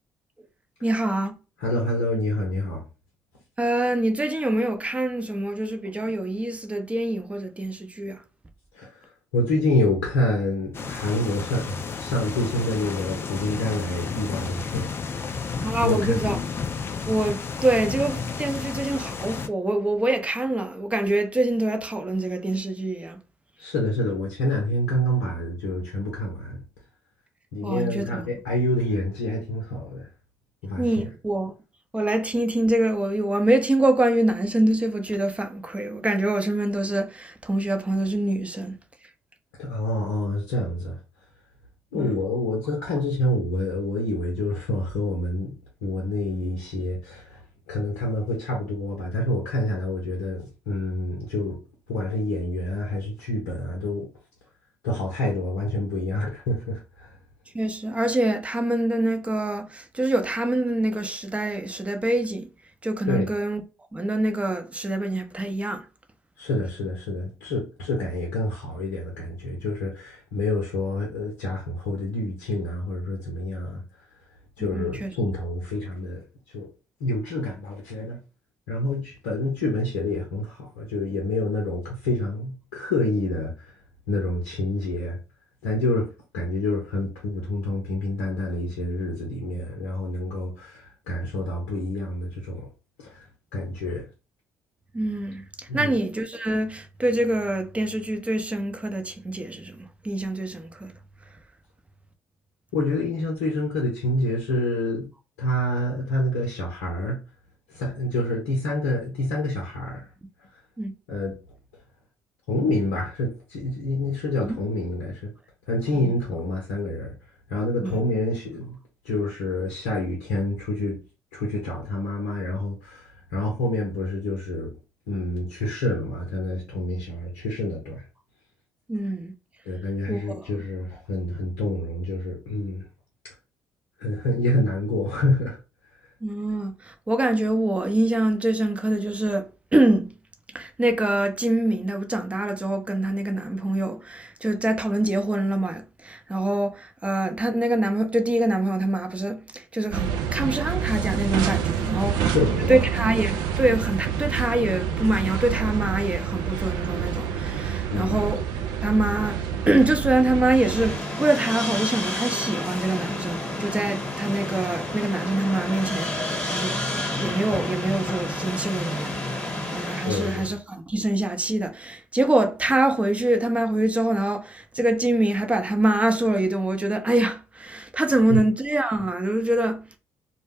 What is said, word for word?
你好，h e l l o h e l l o 你好，你好。呃，你最近有没有看什么就是比较有意思的电影或者电视剧啊？我最近有看韩国上上最新的那个《苦尽甘来遇到的是》，啊，你有看吗？我知道，我对这个电视剧最近好火，我我我也看了，我感觉最近都在讨论这个电视剧一样。是的，是的，我前两天刚刚把就全部看完，里哦，你觉得？面他 I I U 的演技还挺好的，我发你现。我我来听一听这个，我我没有听过关于男生对这部剧的反馈，我感觉我身边都是同学朋友都是女生。哦哦，是这样子。我嗯，我在看之前我我以为就是说和我们国内一些可能他们会差不多吧，但是我看下来，我觉得嗯，就不管是演员啊还是剧本啊，都都好太多，完全不一样。确实，而且他们的那个就是有他们的那个时代时代背景，就可能对，跟我们的那个时代背景还不太一样。是的，是的，是的，质质感也更好一点的感觉，就是没有说呃加很厚的滤镜啊，或者说怎么样啊，就嗯，是确实，镜头非常的就有质感吧，我觉得。然后剧本剧本写的也很好，就是也没有那种非常刻意的那种情节，但就是感觉就是很普普通通、平平淡淡的一些日子里面，然后能够感受到不一样的这种感觉。嗯，那嗯。你就是对这个电视剧最深刻的情节是什么？印象最深刻的？我觉得印象最深刻的情节是他他那个小孩儿，三就是第三个第三个小孩儿，嗯呃，同名吧，是应是叫同名应该是，他金银铜嘛三个人，然后那个同嗯名人是就是下雨天出去出去找他妈妈，然后然后后面不是就是嗯去世了嘛，他那同名小孩去世那段，嗯，对，感觉还是就我是很很动容，就是嗯。很很也很难过。嗯，我感觉我印象最深刻的就是那个金明的，我长大了之后跟她那个男朋友就在讨论结婚了嘛，然后呃，她那个男朋友就第一个男朋友他妈不是就是很看不上他家那种感觉，然后是的，对他也对很对他也不满意，然后对他妈也很不尊重那种，然嗯，后他妈就虽然他妈也是为了他好，就想着他喜欢这个男生，就在他那个那个男生他妈面前，就是也没有也没有说生气或者怎么样，呃，还是还对，是很低声下气的。结果他回去，他妈回去之后，然后这个金明还把他妈说了一顿，我觉得哎呀，他怎么嗯，能这样啊？就是觉得。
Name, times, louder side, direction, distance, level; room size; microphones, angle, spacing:
voice 1, 0.8-1.4 3.6-8.2 15.6-16.4 17.0-23.2 27.6-28.2 30.8-31.5 31.9-38.8 41.9-42.2 57.5-62.5 62.8-63.6 63.9-65.9 74.6-75.1 94.9-95.5 95.7-100.9 110.8-111.0 114.4-114.6 115.9-116.1 117.8-118.0 128.9-129.3 130.1-130.4 136.2-140.1 140.5-152.4 152.7-158.4 158.8-169.2 169.7-180.0, right 1 dB, 15° right, 0.6 m, -25 dB
voice 2, 1.6-2.8 8.7-15.3 15.8-16.3 23.6-26.6 27.5-30.1 30.6-31.1 39.6-41.0 41.9-51.6 51.9-54.1 54.8-57.2 63.1-63.4 66.4-73.8 74.6-76.7 77.0-78.2 78.7-83.7 84.1-85.2 85.6-86.1 86.3-92.7 93.0-93.2 93.5-94.1 95.7-96.0 102.7-105.1 105.4-107.2 107.7-110.1 110.4-110.6 111.1-111.4 112.5-115.3 115.7-117.2 117.5-118.8 119.0-121.0 121.3-124.7 125.1-128.0 129.7-132.8 133.2-133.3 134.0-135.6 152.0-152.8 157.9-158.2 170.0-170.5 178.3-178.4, left 1 dB, 80° left, 0.6 m, -27 dB
sound 1, 10.7-19.5, left 5 dB, 35° left, 0.3 m, -32 dB
sound 2, 149.9-161.0, right 8 dB, 65° right, 0.3 m, -27 dB
sound 3, 160.4-170.6, left 1 dB, 15° left, 1.1 m, -30 dB
2.2 x 2.1 x 3.3 m
hypercardioid pair, 50°, 7 cm